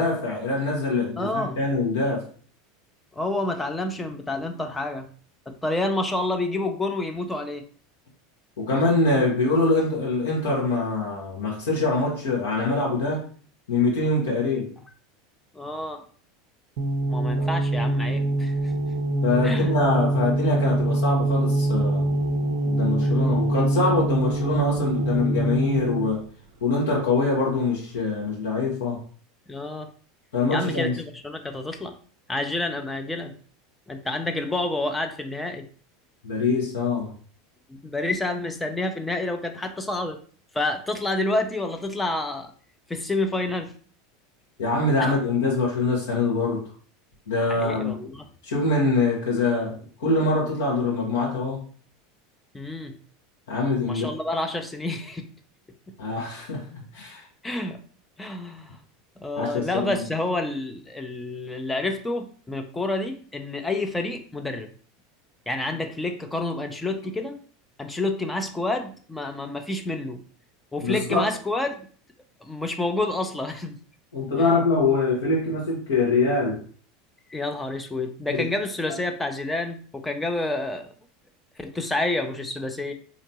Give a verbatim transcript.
دافع، لا نزل الدفاع اه تاني ومدافع. هو ما اتعلمش من بتاع الانتر حاجه. الطليان ما شاء الله بيجيبوا الجون ويموتوا عليه. وكمان بيقولوا الإنت- الانتر ما ما خسرش على ماتش على ملعبه ده من مئتين يوم تقريبا. اه ما ما ينفعش يا عم، عيب. فالدنيا فالدنيا كانت هتبقى صعبة خالص آه، قدام برشلونة، وكانت صعبة قدام برشلونة أصلا قدام الجماهير و... والإنتر قوية برضو، مش مش ضعيفة. اه يا فالماتش عم كده كان كده برشلونه كانت هتطلع عاجلا ام اجلا. انت عندك البعبع وقعد في النهائي. باريس اه. باريس قاعد مستنيها في النهائي، لو كانت حتى صعدت فتطلع دلوقتي ولا تطلع في السيمي فاينال. يا عم ده عمل إنجاز برشلونة السنة دي برضه ده. حقيقي والله. شوف من كذا كل مرة بتطلع دور المجموعات أهو، امم عامل ما شاء إنجاز. الله بقى 10 سنين. آه عشر لا بس سنين. هو ال- ال- اللي عرفته من الكوره دي ان اي فريق مدرب. يعني عندك فليك قارنه بانشيلوتي كده. انشيلوتي معاه سكواد ما, ما, ما فيش منه، وفليك معاه بالظبط. سكواد مش موجود اصلا. وانت تعرف لو فليك ماسك ريال. يا نهار اسود، ده كان جاب الثلاثيه بتاع زيدان، وكان جاب آه، التسعيه مش الثلاثيه.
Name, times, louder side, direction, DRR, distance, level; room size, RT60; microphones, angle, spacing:
voice 1, 0.0-2.2 8.6-13.2 13.7-14.7 17.4-17.5 19.2-22.1 22.7-26.2 26.6-29.0 30.3-31.0 36.2-37.1 44.6-46.6 47.3-47.9 48.4-51.6 53.5-54.1 56.0-57.2 59.4-60.0 70.8-71.3 74.1-76.6 78.3-78.5, left 3 dB, 70° left, -4 dB, 1.2 m, -24 dB
voice 2, 1.2-1.6 3.2-5.1 5.5-7.6 15.5-16.0 17.1-18.7 19.4-19.7 23.0-23.1 29.5-29.9 30.5-32.0 32.3-33.3 33.9-35.7 37.7-40.2 40.5-42.5 42.9-43.7 45.0-45.1 47.5-48.2 52.5-52.9 53.9-55.3 55.9-56.0 57.4-57.8 58.2-58.8 59.2-64.7 65.5-67.4 67.8-70.2 70.7-71.9 72.4-73.8 77.3-80.9 81.6-82.9, left 2 dB, 10° left, 5 dB, 0.5 m, -29 dB
sound 1, 16.8-26.1, right 1 dB, 55° right, 0.5 m, -24 dB
4.3 x 2.9 x 2.8 m, 0.43 s
figure-of-eight pair, 80°, 0 cm